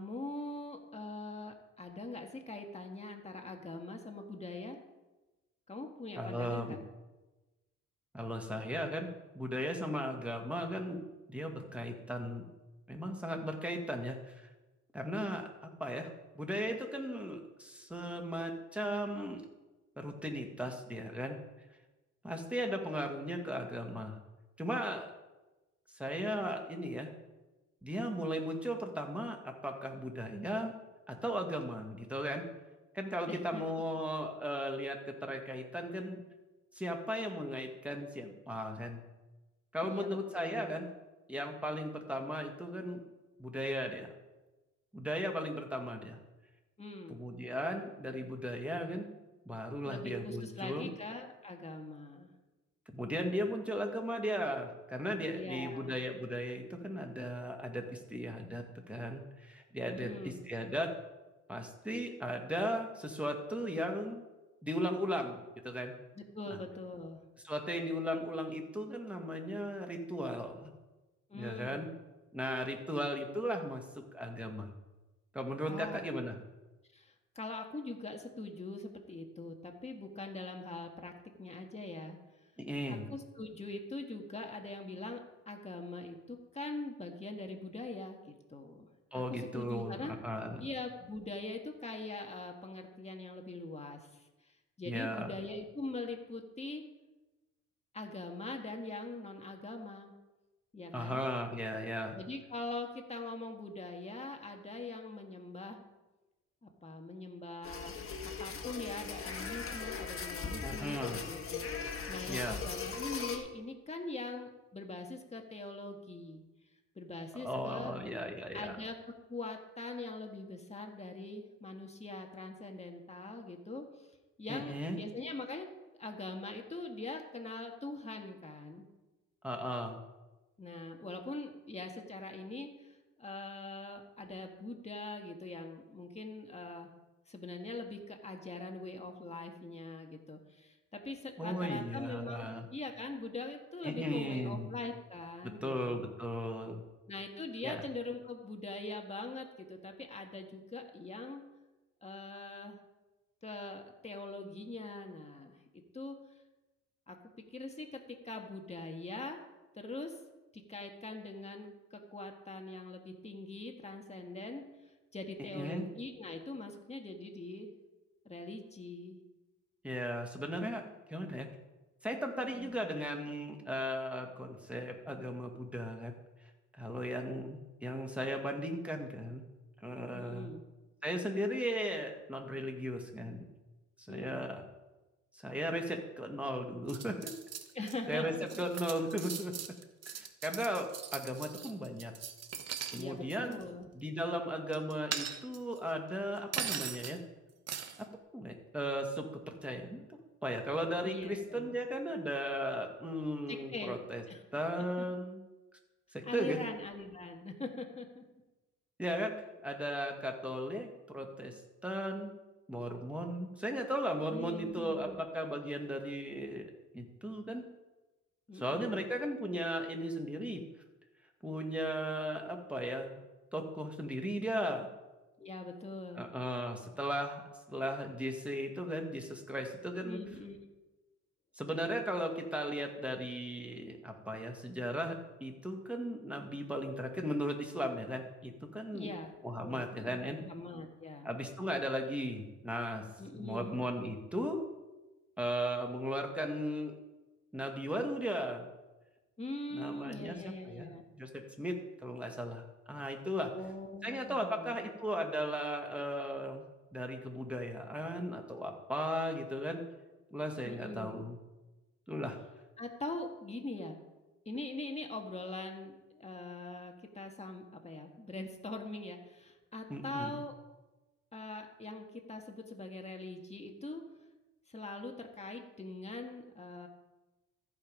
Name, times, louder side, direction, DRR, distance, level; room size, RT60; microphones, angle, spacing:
voice 1, 0.0-4.8 5.7-6.8 33.3-33.6 39.8-40.8 46.8-47.2 49.8-52.3 55.3-55.9 59.9-60.4 66.1-67.2 71.3-71.9 75.7-76.0 76.9-81.1 81.4-82.2 82.9-88.9 89.1-90.1 90.6-96.9 97.9-100.1 100.7-101.2 102.1-105.8 106.6-116.4 116.9-117.9 118.5-119.0 119.3-124.1 124.4-125.7 126.0-128.8 130.6-136.9 137.3-146.1 147.1-151.4 152.0-152.8 153.4-155.6 155.9-156.2 157.1-157.2 157.5-159.4 159.7-160.2 160.7-164.7 165.1-167.7 168.2-169.2 172.4-172.8 180.1-180.6 184.1-184.4 187.7-188.7 190.1-190.2 192.9-193.9 201.0-201.8 203.5-203.9 204.3-204.4 205.0-205.1 206.3-208.2 214.3-215.2 218.5-219.0 225.4-226.3 230.0-230.6 238.9-239.3 239.6-241.3 243.2-243.8 249.4-251.0 253.5-254.8 260.6-261.3 262.8-264.0 264.4-270.6 271.3-274.0 274.7-276.9, left 2 dB, 20° left, 3 dB, 1.6 m, -43 dB
voice 2, 6.2-6.8 8.1-9.1 9.3-11.0 11.3-12.5 12.9-14.5 14.9-16.1 16.4-19.4 20.0-21.4 22.2-24.2 24.6-25.1 26.0-27.1 27.8-30.7 31.1-32.5 32.9-36.2 36.7-39.0 39.7-40.9 41.3-43.0 43.4-44.1 44.9-46.2 47.1-49.1 49.5-50.9 52.9-60.9 61.5-64.2 64.6-65.9 66.5-66.6 67.4-70.7 71.3-71.9 72.3-73.9 74.1-74.7 75.3-76.4 82.6-83.1 89.1-90.7 94.9-95.3 100.9-102.2 110.6-111.2 112.3-112.6 117.4-118.7 124.5-125.0 129.4-130.0 141.4-142.7 143.8-144.7 145.4-146.8 147.6-147.8 165.4-165.9 169.8-170.8 171.1-171.5 172.0-176.1 176.8-179.4 179.8-180.5 181.0-183.4 184.0-184.6 185.3-187.3 188.1-189.5 190.1-192.1 192.9-193.6 193.9-197.2 198.3-204.2 204.5-205.4 206.1-206.6 209.0-209.3 209.6-212.4 212.7-217.6 218.5-220.6 221.4-223.2 223.5-224.9 226.2-227.4 227.7-230.2 231.6-239.1 239.4-240.4 241.2-243.1 243.4-244.6 245.4-247.0 247.5-248.7 249.7-253.5 254.0-256.7 256.9-259.8 260.3-261.4 262.1-262.4 269.9-270.4, equal, 5° right, 3 dB, 1.7 m, -37 dB
sound 1, 107.6-113.4, left 5 dB, 45° left, 1.5 m, -39 dB
sound 2, 186.9-187.9 188.3-193.0 193.3-193.6 194.7-195.8 196.5-197.2 197.7-198.0, right 8 dB, 55° right, 1.0 m, -40 dB
14.0 x 5.4 x 5.1 m, 1.1 s
cardioid pair, 90°, 30 cm